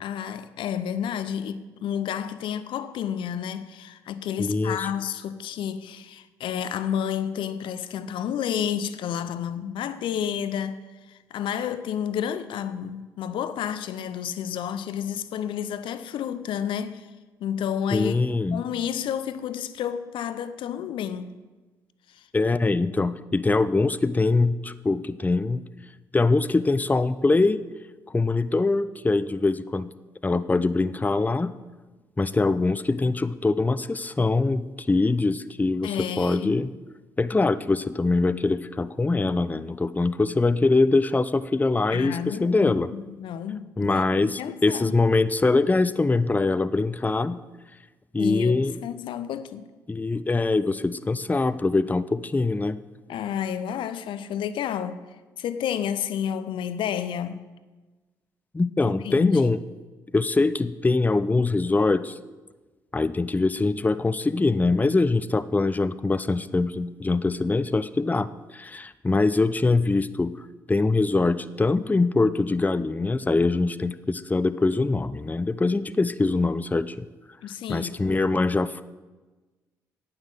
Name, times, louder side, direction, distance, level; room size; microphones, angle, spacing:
voice 1, 0.0-10.8 11.1-17.1 17.4-18.2 18.5-21.3 22.1-22.3 35.8-36.6 41.9-45.0 48.2-49.6 53.1-55.0 55.4-57.4 58.8-59.4 77.4-78.0, left 9 dB, 60° left, 0.6 m, -30 dB
voice 2, 4.4-4.9 17.9-18.6 22.3-25.6 26.1-27.6 28.1-29.9 30.2-31.5 32.2-36.7 37.2-42.9 43.8-47.4 48.1-48.7 49.9-52.8 58.5-59.6 60.1-62.1 62.9-68.3 68.5-70.3 70.7-77.1 77.7-78.8, left 3 dB, 15° left, 0.5 m, -23 dB
9.6 x 8.9 x 6.6 m
hypercardioid pair, 40°, 9 cm